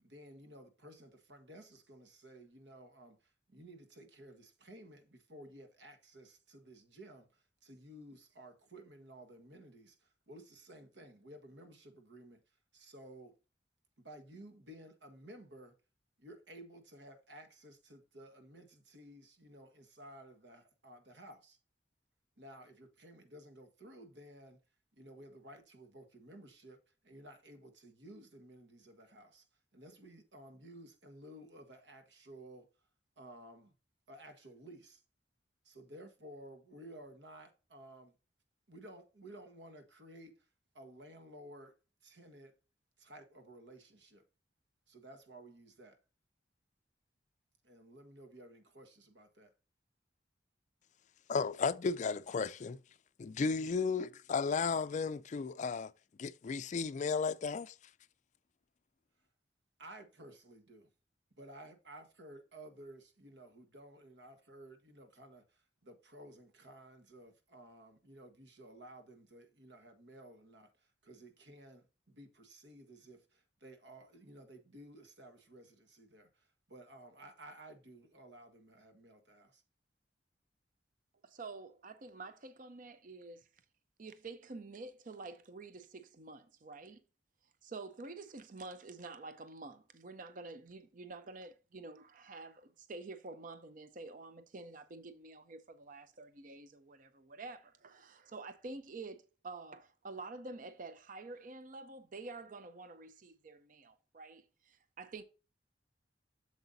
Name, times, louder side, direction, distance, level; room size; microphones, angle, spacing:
voice 1, 0.0-12.4 12.7-13.4 14.0-15.7 16.2-21.6 22.4-24.6 25.0-29.4 29.7-32.7 33.2-33.7 34.1-35.0 35.6-38.1 38.7-40.4 40.7-41.7 42.0-42.5 43.0-44.2 44.9-46.0 47.6-49.5 53.5-53.7 59.8-60.9 61.4-79.6, right 1 dB, 80° right, 1.5 m, -55 dB
voice 2, 51.3-52.8 53.2-55.9 56.2-57.8, left 5 dB, 40° left, 0.3 m, -34 dB
voice 3, 81.2-83.5 84.0-87.0 87.6-105.2, right 3 dB, 45° right, 0.6 m, -48 dB
7.9 x 7.2 x 2.7 m
head